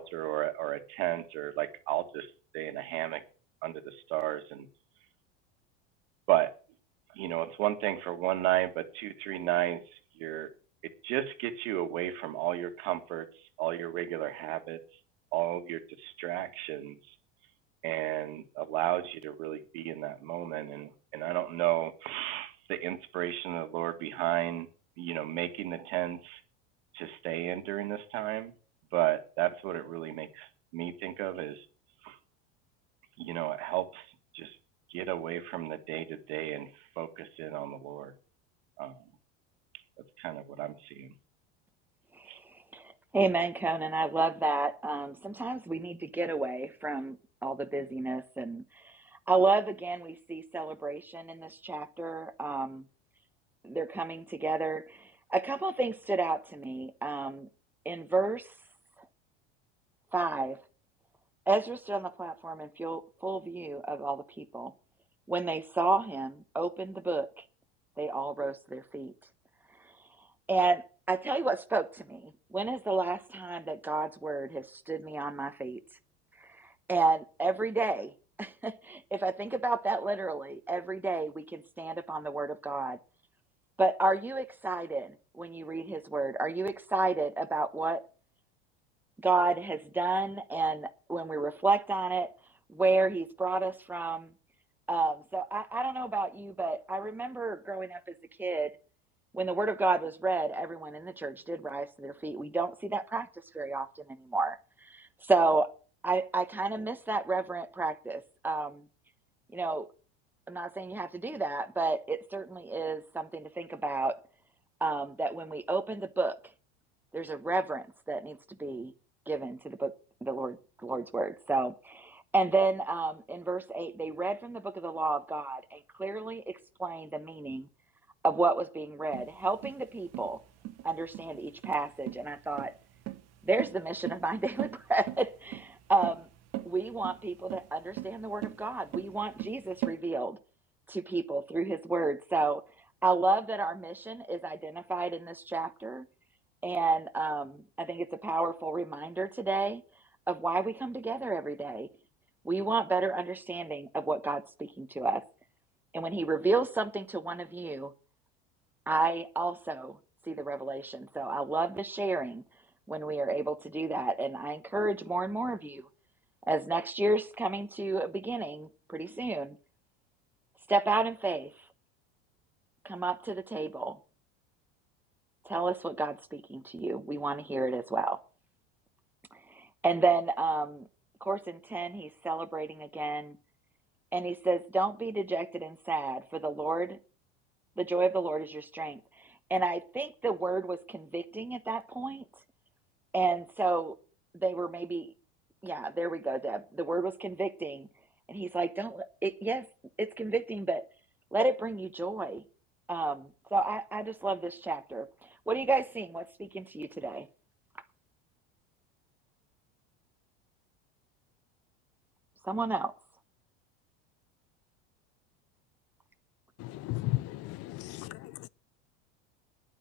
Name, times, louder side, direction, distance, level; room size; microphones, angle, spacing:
voice 1, 0.0-2.3 2.5-3.2 3.6-4.7 6.3-6.5 7.1-10.5 11.0-13.3 13.6-14.8 15.3-17.1 17.8-24.7 25.0-26.4 26.9-28.5 28.9-31.7 32.0-32.2 33.2-34.6 34.9-38.1 38.8-38.9 40.2-41.1 42.3-42.4, right 15 dB, 70° right, 2.0 m, -33 dB
voice 2, 42.2-47.2 47.4-52.9 53.6-57.5 57.8-58.5 60.1-60.6 61.5-64.7 65.3-67.4 68.0-69.1 70.5-75.8 76.4-78.1 78.4-83.0 83.8-88.0 89.2-92.3 92.7-94.3 94.9-98.0 98.4-98.7 99.3-103.3 103.5-105.7 106.0-108.9 109.5-109.9 110.5-114.2 114.8-116.4 117.1-118.9 119.3-119.9 120.2-127.7 128.2-130.4 130.8-132.7 133.4-136.3 136.6-140.4 140.9-142.6 143.0-146.1 146.6-149.8 150.3-151.9 152.4-155.2 155.9-157.9 158.9-160.0 160.3-162.4 162.9-165.9 166.5-169.6 170.7-171.5 172.8-174.0 175.4-178.2 179.3-180.9 181.2-183.4 184.1-187.0 187.8-192.2 193.1-193.9 194.3-195.1 195.6-197.9 198.3-199.7 200.0-200.8 201.3-202.4 202.9-207.3 212.4-212.9, right 3 dB, 5° right, 1.1 m, -31 dB
sound 1, 129.1-140.0, right 14 dB, 50° right, 1.5 m, -39 dB
voice 3, 216.6-218.0, left 19 dB, 45° left, 0.5 m, -33 dB
10.5 x 8.9 x 8.8 m
hypercardioid pair, 100°, 33 cm